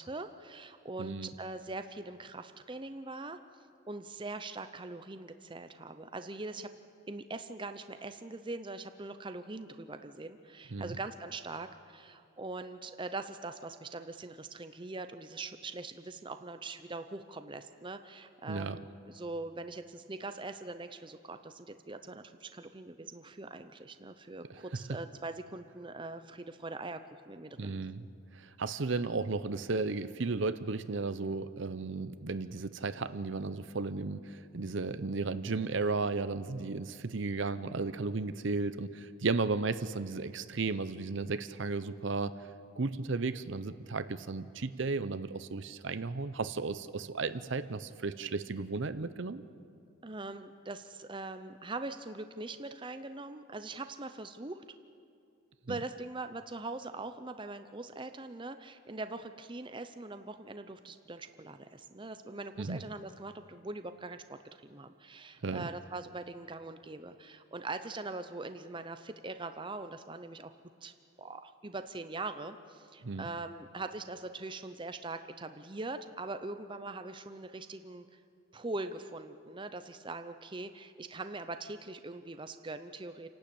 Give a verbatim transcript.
und, Mhm. äh, sehr viel im Krafttraining war und sehr stark Kalorien gezählt habe. Also, jedes ich habe im Essen gar nicht mehr Essen gesehen, sondern ich habe nur noch Kalorien drüber gesehen. Also, Mhm. ganz, ganz stark. Und, äh, das ist das, was mich dann 'n bisschen restringiert und dieses sch schlechte Gewissen auch natürlich wieder hochkommen lässt, ne? Ja. Ähm, so, wenn ich jetzt 'n Snickers esse, dann denke ich mir so: „Gott, das sind jetzt wieder zweihundertfünfzig Kalorien gewesen. Wofür eigentlich, ne? Für kurz, äh, zwei Sekunden, äh, Friede, Freude, Eierkuchen in mir drin.“ Mhm. Hast du denn auch noch das ist ja viele Leute berichten ja da so, ähm, wenn die diese Zeit hatten, die waren dann so voll in dem in dieser in ihrer Gym-Era, ja, dann sind die ins Fitti gegangen und alle Kalorien gezählt und die haben aber meistens dann diese Extremen. Also, die sind dann sechs Tage super gut unterwegs und am siebten Tag gibt's dann Cheat Day und dann wird auch so richtig reingehauen. Hast du aus aus so alten Zeiten hast du vielleicht schlechte Gewohnheiten mitgenommen? Ähm, das, ähm, habe ich zum Glück nicht mit reingenommen. Also, ich habe es mal versucht, weil Mhm. das Ding war war zu Hause auch immer bei meinen Großeltern, ne, in der Woche clean essen und am Wochenende durftest du dann Schokolade essen, ne? Das meine Mhm. Großeltern haben das gemacht, obwohl die überhaupt gar keinen Sport getrieben haben. Äh, Ja. das war so bei denen gang und gäbe. Und als ich dann aber so in diese meiner Fit-Ära war, und das waren nämlich auch gut, boah, über zehn Jahre, Mhm. ähm, hat sich das natürlich schon sehr stark etabliert, aber irgendwann mal habe ich schon den richtigen Pol gefunden, ne, dass ich sage: „Okay, ich kann mir aber täglich irgendwie was gönnen, theoret“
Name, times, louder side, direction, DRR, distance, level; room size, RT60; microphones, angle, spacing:
voice 1, 0.0-3.4 3.9-6.7 7.1-27.7 50.0-54.6 55.7-64.2 64.6-70.5 70.8-78.2 78.5-83.3, right 2 dB, 25° right, 9 dB, 0.6 m, -42 dB
voice 2, 1.0-1.3 10.7-10.9 18.5-18.8 27.6-28.0 28.3-42.4 42.8-49.4 55.7-55.8 62.6-62.8 65.4-65.7 73.0-73.2, right 3 dB, 60° right, 13 dB, 0.7 m, -34 dB
28.0 x 12.0 x 8.6 m, 2.5 s
head